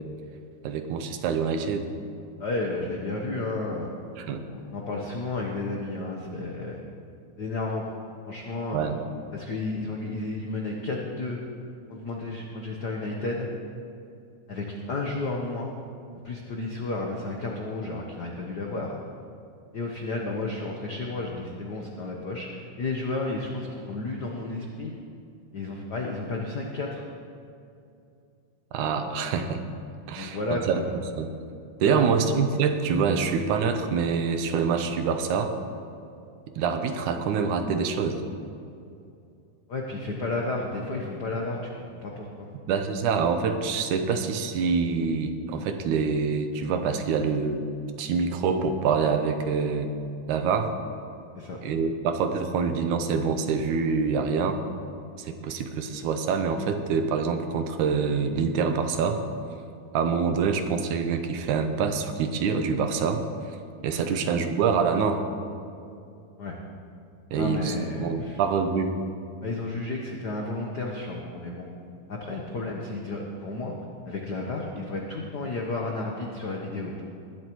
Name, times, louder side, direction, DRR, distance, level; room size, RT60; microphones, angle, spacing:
voice 1, 0.6-1.9 4.2-4.4 8.7-9.0 28.7-29.6 30.1-30.4 30.7-30.8 31.2-31.3 31.8-35.6 36.5-38.2 42.7-47.7 48.0-49.9 50.3-50.8 51.6-54.6 55.2-59.2 59.9-63.2 63.8-65.2 67.3-68.9, right 5 dB, 90° right, 7 dB, 2.3 m, -26 dB
voice 2, 2.4-3.9 4.5-6.8 7.4-7.8 8.2-8.9 9.3-11.4 11.9-13.5 14.5-15.7 16.2-19.0 19.7-24.9 25.5-27.0 30.1-30.8 31.8-32.2 39.7-42.5 51.3-51.6 64.1-64.2 66.4-66.5 67.4-68.4 69.4-71.7 72.1-73.8 74.0-77.0, left 2 dB, 85° left, 0 dB, 0.9 m, -32 dB
20.5 x 12.0 x 3.1 m, 2.6 s
omnidirectional pair, 3.5 m